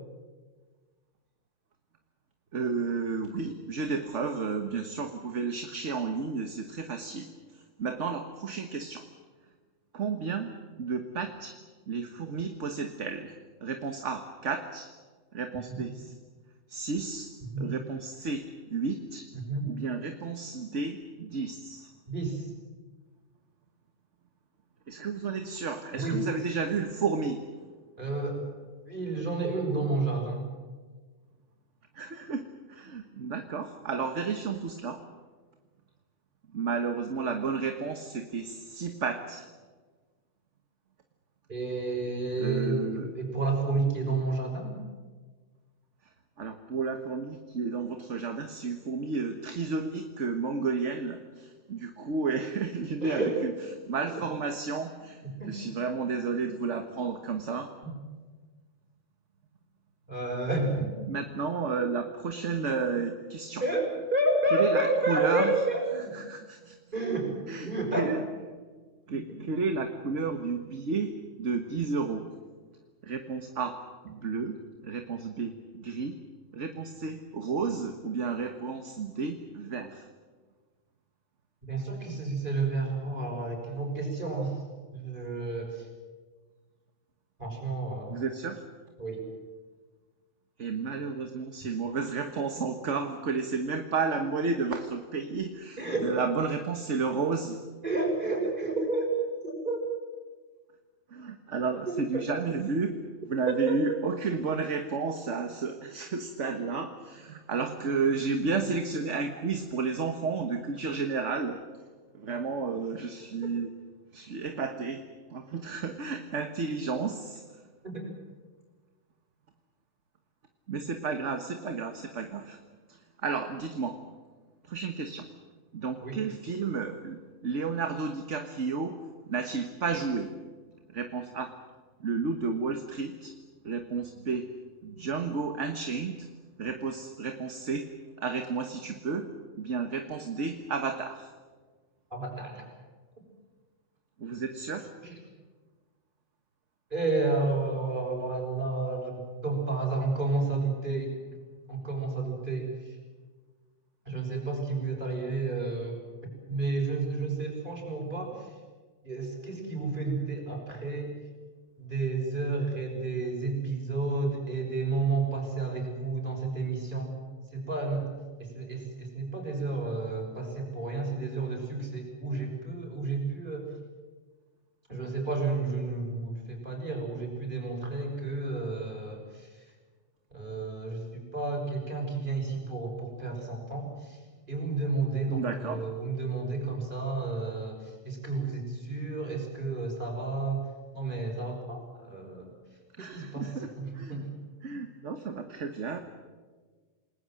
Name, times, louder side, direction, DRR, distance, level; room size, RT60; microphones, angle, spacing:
voice 1, 2.5-9.0 9.9-10.5 10.8-11.5 11.9-13.3 13.6-14.9 15.3-16.0 16.7-17.3 17.6-19.2 19.7-21.9 24.9-27.4 31.9-32.4 32.7-35.0 36.5-39.5 42.4-43.1 46.4-53.5 53.9-57.7 61.1-63.6 64.5-65.5 66.1-66.8 67.5-68.2 69.1-72.3 73.0-73.8 74.0-76.1 76.5-80.1 88.1-88.6 90.6-97.6 101.1-102.9 103.3-111.6 112.1-113.7 114.1-115.0 115.3-117.4 120.7-122.6 122.9-124.0 124.7-125.3 125.7-128.9 129.3-130.3 130.9-131.5 132.0-133.3 133.6-134.4 134.8-136.3 136.6-137.9 138.2-139.3 139.5-141.3 144.2-144.9 185.3-185.8 193.0-194.2 194.6-196.0, right 4 dB, 60° right, 6 dB, 1.7 m, -32 dB
voice 2, 19.3-19.7 22.1-22.5 25.9-26.2 28.0-28.4 28.9-30.5 41.5-44.8 53.0-53.4 55.2-55.5 57.8-57.9 60.1-60.9 63.6-66.2 66.9-68.1 69.3-69.4 81.6-84.6 84.9-85.9 87.4-88.2 89.0-89.2 92.5-92.6 95.8-96.1 97.8-99.8 102.1-102.2 103.5-103.8 117.8-118.1 126.0-126.2 142.1-142.6 145.0-145.2 146.9-151.2 151.7-153.0 154.1-156.0 156.5-158.5 159.0-161.2 161.8-167.2 167.5-168.1 168.4-173.7 174.9-179.5 180.3-184.2 184.5-190.7 190.9-192.5 193.0-193.5 193.8-194.3, right 3 dB, 35° right, 1 dB, 6.2 m, -31 dB
28.0 x 20.0 x 7.7 m, 1.4 s
omnidirectional pair, 1.4 m